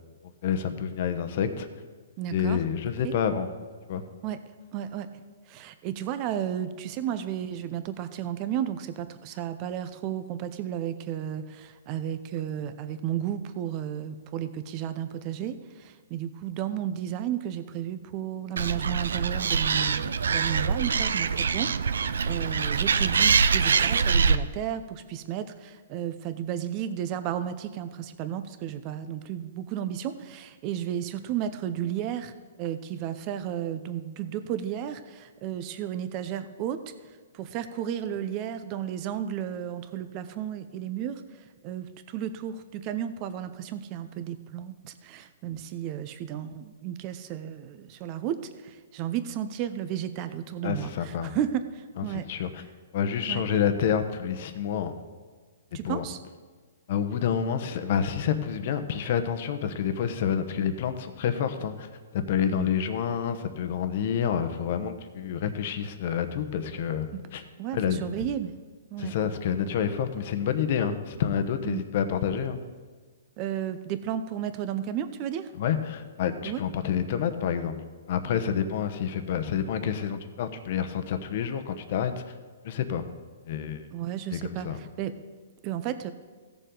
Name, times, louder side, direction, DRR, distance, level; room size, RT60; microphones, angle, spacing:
voice 1, 0.4-1.7 2.3-3.5 3.9-4.0 50.6-51.3 52.0-52.6 52.9-55.0 55.8-56.0 56.9-61.9 62.1-67.1 67.3-67.4 67.7-68.1 69.0-72.6 75.6-77.8 78.1-82.2 82.6-83.0 83.5-83.9 84.3-84.8, left 8 dB, 50° left, 9 dB, 1.0 m, -28 dB
voice 2, 2.2-2.6 3.0-3.1 4.2-4.4 4.7-5.1 5.5-36.8 37.3-41.2 41.6-52.3 53.3-53.4 55.7-56.2 62.5-62.7 67.1-67.2 67.6-68.5 68.9-69.1 71.6-71.8 73.4-75.5 76.4-76.6 83.9-85.1 85.6-86.1, right 10 dB, 30° right, 11 dB, 0.7 m, -33 dB
Animal, 18.6-24.4, right 5 dB, 80° right, 0.4 m, -24 dB
16.0 x 7.0 x 3.9 m, 1.5 s
hypercardioid pair, 155°, 0 cm